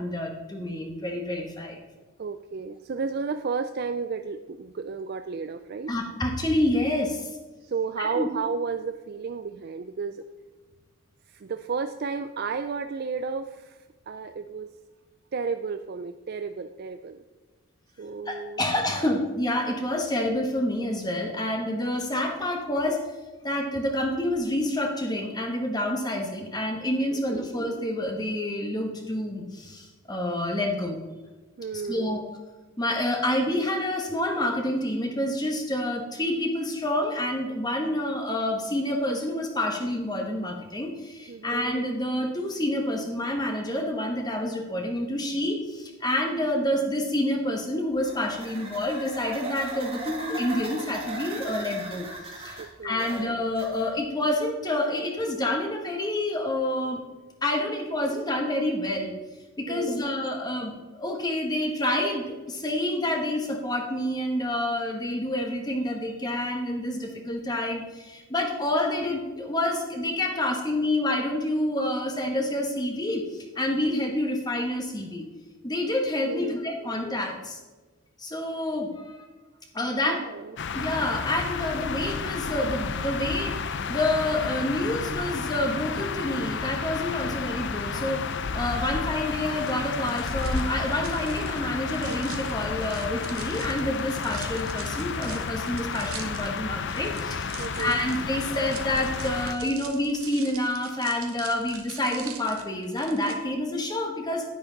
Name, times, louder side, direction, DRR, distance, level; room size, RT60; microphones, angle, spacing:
voice 1, 0.0-1.8 5.9-7.3 8.0-8.3 18.3-23.0 23.4-31.0 31.9-32.2 32.8-57.0 57.4-59.1 59.6-75.3 75.6-77.6 78.2-79.2 79.7-80.2 80.7-83.6 83.9-88.3 88.5-104.4, left 1 dB, 20° left, 2 dB, 1.2 m, -28 dB
voice 2, 2.2-5.9 7.6-10.2 11.3-14.7 15.3-17.2 18.0-18.6 27.1-27.4 31.6-32.3 41.3-41.6 52.6-53.1 59.7-60.1 76.2-76.9 79.8-80.6 97.6-98.0, right 5 dB, 45° right, 9 dB, 0.4 m, -33 dB
sound 1, 47.9-54.1, right 2 dB, 25° right, 1.7 m, -39 dB
sea and wind, 80.6-99.6, left 5 dB, 55° left, 0.5 m, -31 dB
sound 2, 89.6-103.4, right 8 dB, 80° right, 1.4 m, -44 dB
10.5 x 9.6 x 3.9 m, 1.3 s
head